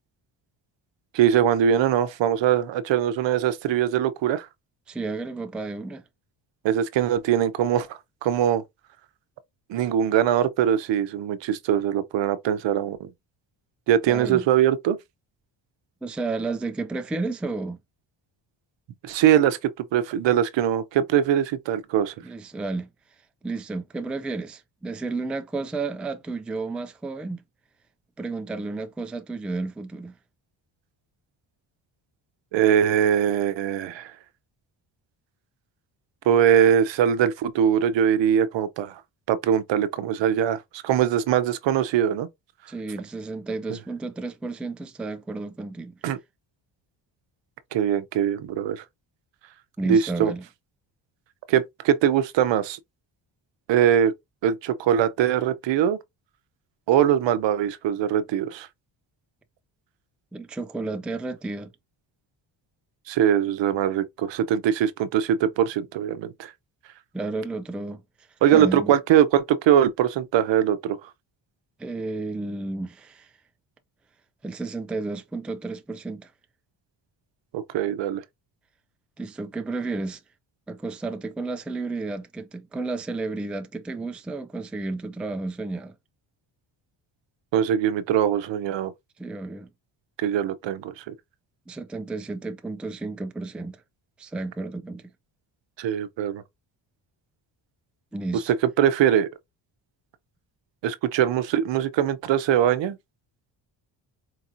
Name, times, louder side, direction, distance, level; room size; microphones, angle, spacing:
voice 1, 1.1-4.5 6.6-8.6 9.7-13.1 13.9-15.0 19.0-22.1 32.5-34.1 36.3-39.0 39.3-42.3 46.0-46.2 47.7-48.8 49.9-50.3 51.5-52.8 53.7-54.1 54.4-56.0 56.9-58.7 63.1-66.5 68.4-71.0 77.5-78.2 87.5-88.9 90.2-91.1 95.8-96.4 98.5-99.3 100.8-103.0, right 9 dB, 70° right, 0.7 m, -22 dB
voice 2, 4.9-6.0 14.1-14.5 16.0-17.8 22.2-22.9 23.4-27.4 28.2-30.1 42.7-45.9 49.8-50.5 60.3-61.7 67.1-68.0 68.5-68.9 71.8-73.3 74.4-76.3 79.2-80.2 80.7-85.9 89.2-89.7 91.7-93.8 94.2-95.1 98.1-98.5, right 3 dB, 5° right, 0.3 m, -32 dB
4.6 x 2.9 x 2.5 m
cardioid pair, 130°, 45 cm